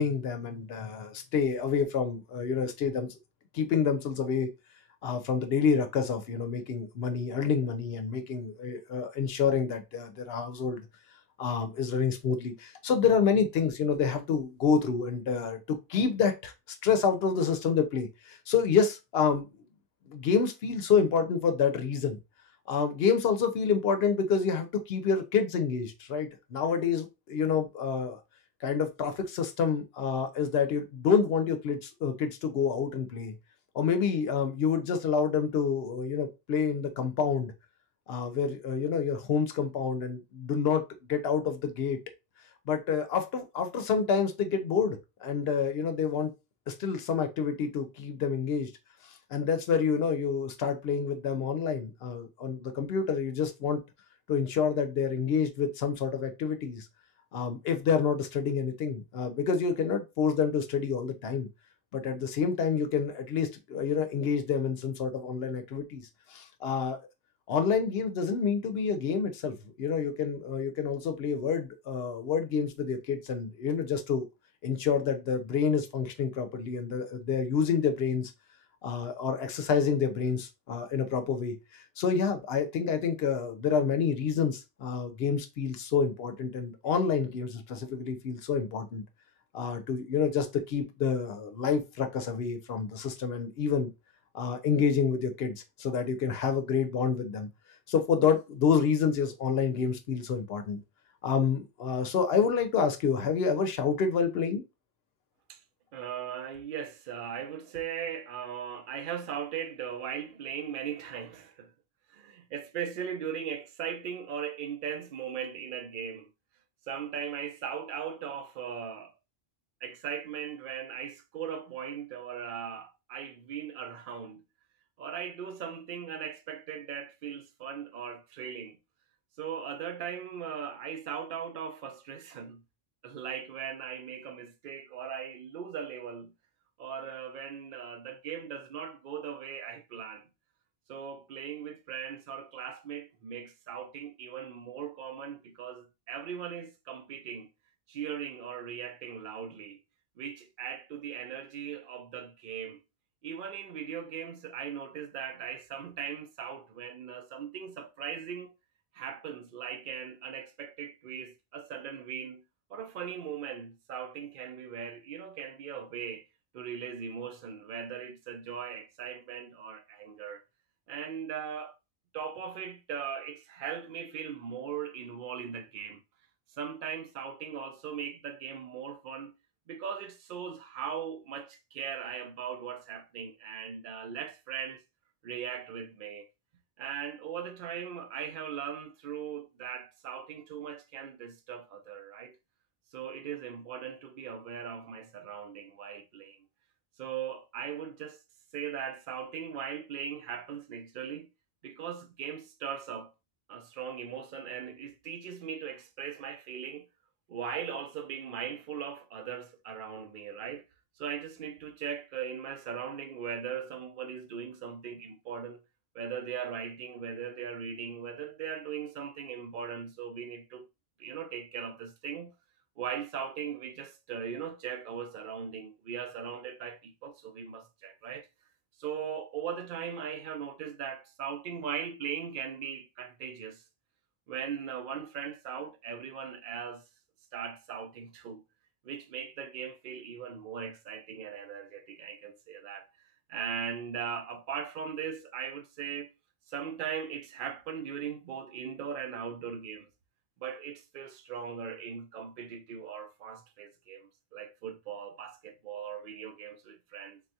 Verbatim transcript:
them and uh, stay away from uh, you know stay them keeping themselves away uh, from the daily ruckus of you know making money, earning money, and making uh, uh, ensuring that uh, their household um, is running smoothly. So there are many things you know they have to go through, and uh, to keep that stress out of the system they play. So yes, um, games feel so important for that reason. Um, games also feel important because you have to keep your kids engaged, right? Nowadays, you know uh, kind of traffic system uh, is that you don't want your kids uh, kids to go out and play. Or maybe um, you would just allow them to uh, you know play in the compound, uh, where uh, you know your home's compound, and do not get out of the gate. But uh, after after some times they get bored, and uh, you know they want still some activity to keep them engaged. And that's where you know you start playing with them online uh, on the computer. You just want to ensure that they're engaged with some sort of activities, um, if they're not studying anything, uh, because you cannot force them to study all the time. But at the same time, you can at least uh, you know engage them in some sort of online activities. uh, Online games doesn't mean to be a game itself. You know you can uh, you can also play word uh, word games with your kids, and you know just to ensure that their brain is functioning properly, and the, they're using their brains, uh, or exercising their brains uh, in a proper way. So yeah, I think I think uh, there are many reasons uh, games feel so important, and online games specifically feel so important, uh, to you know just to keep the life ruckus away from the system, and even uh, engaging with your kids so that you can have a great bond with them. So for that, those reasons, yes, online games feel so important. Um, uh, so I would like to ask you: have you ever shouted while playing? Uh, yes, uh, I would say uh, I have shouted uh, while playing many times, especially during exciting or intense moment in a game. Sometimes I shout out of uh, excitement when I score a point, or uh, I win a round, or I do something unexpected that feels fun or thrilling. So other time uh, I shout out of frustration, like when I make a mistake or I lose a level, or uh, when uh, the game does not go the way I plan. So playing with friends or classmates makes shouting even more common because everyone is competing, cheering or reacting loudly, which add to the energy of the game. Even in video games, I notice that I sometimes shout when uh, something surprising happens, like an unexpected twist, a sudden win, or a funny moment. Shouting can be very, you know, can be a way to release emotion, whether it's a joy, excitement, or anger. And uh, top of it, uh, it's helped me feel more involved in the game. Sometimes shouting also make the game more fun because it shows how much care I about what's happening, and uh, lets friends react with me. And over the time, I have learned through that shouting too much can disturb other, right? So it is important to be aware of my surrounding while playing. So I would just say that shouting while playing happens naturally because game stirs up a strong emotion, and it teaches me to express my feeling while also being mindful of others around me, right? So I just need to check uh, in my surrounding whether someone is doing something important, whether they are writing, whether they are reading, whether they are doing something important. So we need to, you know, take care of this thing. While shouting, we just uh, you know check our surrounding. We are surrounded by people, so we must check, right? So over the time, I have noticed that shouting while playing can be contagious. When uh, one friend shout, everyone else starts shouting too, which make the game feel even more exciting and energetic, I can say that. And uh, apart from this, I would say sometimes it's happened during both indoor and outdoor games, but it feels stronger in competitive or fast-paced games like football, basketball, or video games with friends.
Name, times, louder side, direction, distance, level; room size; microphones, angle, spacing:
voice 1, 0.0-3.1 3.5-4.5 5.0-10.8 11.4-19.5 20.1-22.2 22.7-28.2 28.6-33.3 33.7-37.5 38.1-40.8 41.1-42.0 42.7-46.3 46.7-48.7 49.0-53.8 54.3-56.9 57.3-61.5 61.9-67.0 67.5-74.3 74.6-78.3 78.8-89.0 89.5-93.9 94.3-97.5 97.9-100.8 101.2-104.6, left 6 dB, 75° left, 0.8 m, -28 dB
voice 2, 105.9-111.7 112.1-116.3 116.9-119.1 119.8-124.4 125.0-128.8 129.4-132.6 133.0-136.3 136.8-140.3 140.9-147.5 147.9-149.8 150.2-152.8 153.2-158.5 158.9-162.4 162.7-166.3 166.5-170.4 170.9-171.7 172.1-176.0 176.6-179.3 179.7-184.8 185.2-186.3 186.8-192.4 192.9-196.4 197.0-198.2 198.5-201.3 201.6-203.1 203.5-206.9 207.3-210.6 211.0-215.6 215.9-220.7 221.0-222.4 222.8-228.3 228.8-233.6 234.3-236.8 237.3-238.4 238.8-242.9 243.3-246.1 246.5-249.9 250.4-257.2, right 8 dB, 60° right, 0.7 m, -39 dB
3.8 x 2.3 x 2.6 m
omnidirectional pair, 1.1 m